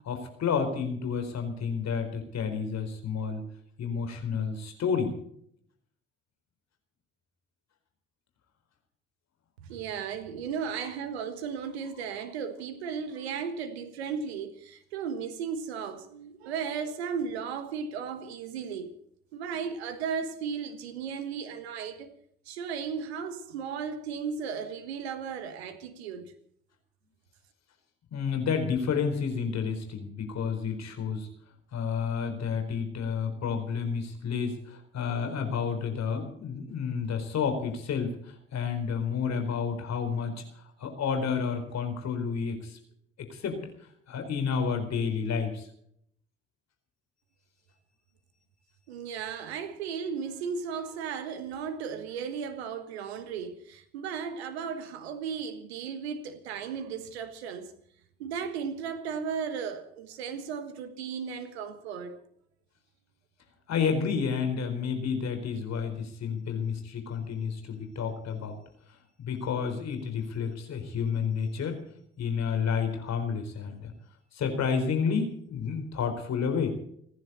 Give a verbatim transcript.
of cloth into a something that carries a small emotional story. Yeah, you know, I have also noticed that uh, people react differently to missing socks, where some laugh it off easily, while others feel genuinely annoyed, showing how small things uh, reveal our attitude. Mm, that difference is interesting because it shows uh, that it uh, problem is less uh, about the mm, the sock itself and uh, more about how much uh, order or control we ex- accept uh, in our daily lives. Yeah, I feel missing socks are not really about laundry, but about how we deal with tiny disruptions that interrupt our uh, sense of routine and comfort. I agree, and uh, maybe that is why this simple mystery continues to be talked about because it reflects a human nature in a light, harmless, and uh, surprisingly mm, thoughtful way.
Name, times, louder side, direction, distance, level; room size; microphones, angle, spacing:
voice 1, 0.0-3.4 3.8-5.2 10.8-10.9 28.1-31.3 31.7-40.4 40.8-42.8 43.3-43.6 44.1-45.7 63.7-68.6 69.2-71.8 72.2-73.9 74.3-76.7, left 6 dB, 55° left, 4.2 m, -30 dB
voice 2, 9.6-18.9 19.3-22.1 22.4-26.3 48.9-57.7 58.2-62.1, right 6 dB, 85° right, 1.5 m, -35 dB
30.0 x 10.5 x 4.1 m
hypercardioid pair, 50°, 31 cm